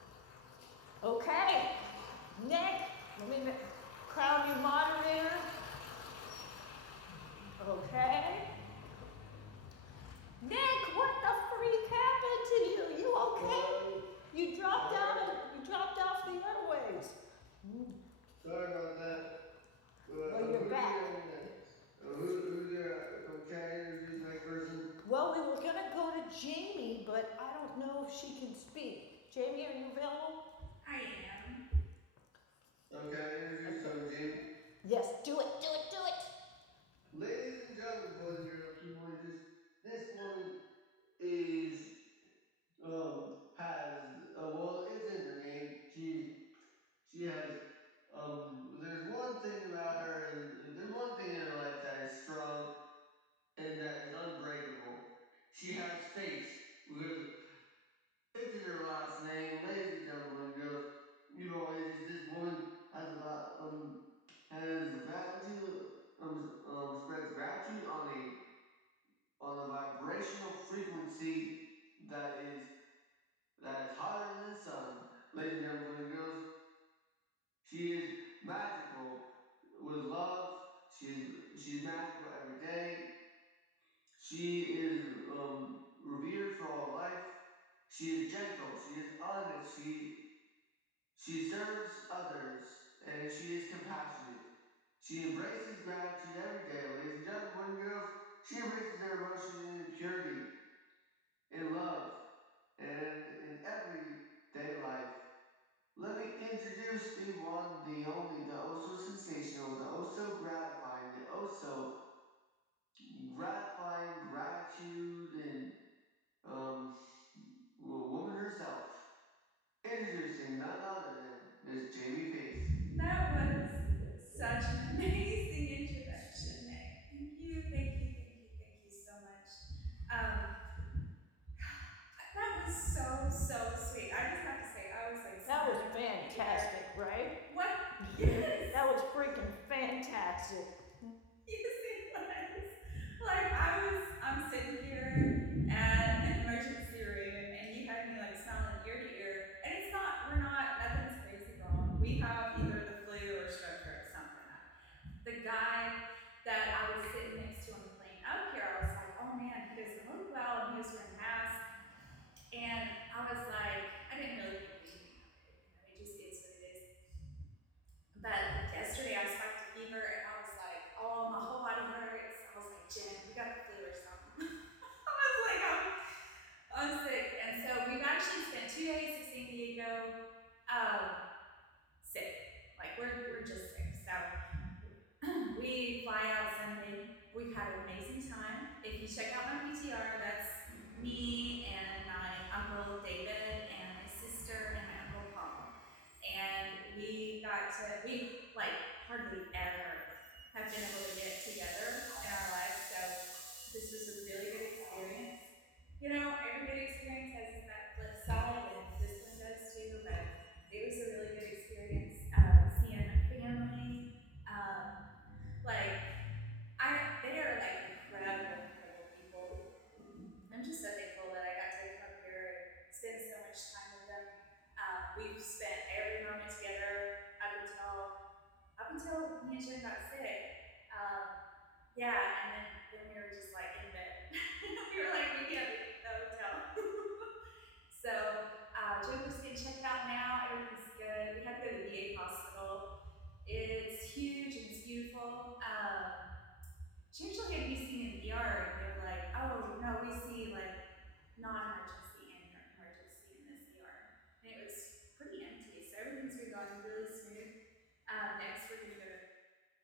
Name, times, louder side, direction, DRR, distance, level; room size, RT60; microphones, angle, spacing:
voice 1, 0.0-13.8 14.1-18.1 18.4-18.5 19.1-19.2 19.8-20.9 25.0-29.0 29.3-30.3 33.6-33.9 34.8-36.3 38.2-38.5 135.5-137.3 138.1-138.4 138.7-140.6 141.0-141.1, left 5 dB, 45° left, 4 dB, 0.4 m, -37 dB
voice 2, 13.4-14.0 14.8-15.3 18.4-19.3 20.0-21.5 22.0-24.9 32.9-34.4 37.1-39.4 39.8-40.5 41.2-41.9 42.8-46.3 47.1-47.6 48.1-52.7 53.6-55.0 55.5-56.6 56.9-57.6 58.3-60.8 61.3-62.6 62.9-64.0 64.5-65.9 66.2-68.3 69.4-71.5 72.0-72.6 73.6-76.4 77.6-79.2 79.7-80.5 80.9-83.0 84.2-87.2 87.9-90.1 91.2-94.4 95.0-98.1 98.4-100.5 101.5-102.1 102.8-104.2 104.5-105.1 106.0-111.9 112.9-115.7 116.4-119.0 119.8-122.7, right 1 dB, 75° right, -9 dB, 1.1 m, -43 dB
voice 3, 30.8-31.8 122.5-128.3 128.6-131.0 131.6-136.7 137.5-137.7 138.1-138.6 141.5-165.3 165.8-166.7 167.1-167.5 168.1-180.1 180.7-181.2 182.1-182.2 182.8-184.9 185.2-187.0 187.3-198.7 199.0-205.4 206.0-222.6 223.0-224.3 224.8-227.0 227.4-228.1 228.8-230.4 230.9-231.3 231.9-236.8 237.2-237.7 238.0-242.8 243.5-246.3 247.1-250.7 251.4-254.0 254.4-254.8 255.2-257.5 258.1-259.2, right 1 dB, 35° right, -5 dB, 1.0 m, -40 dB
2.4 x 2.3 x 2.6 m, 1.2 s
hypercardioid pair, 40°, 36 cm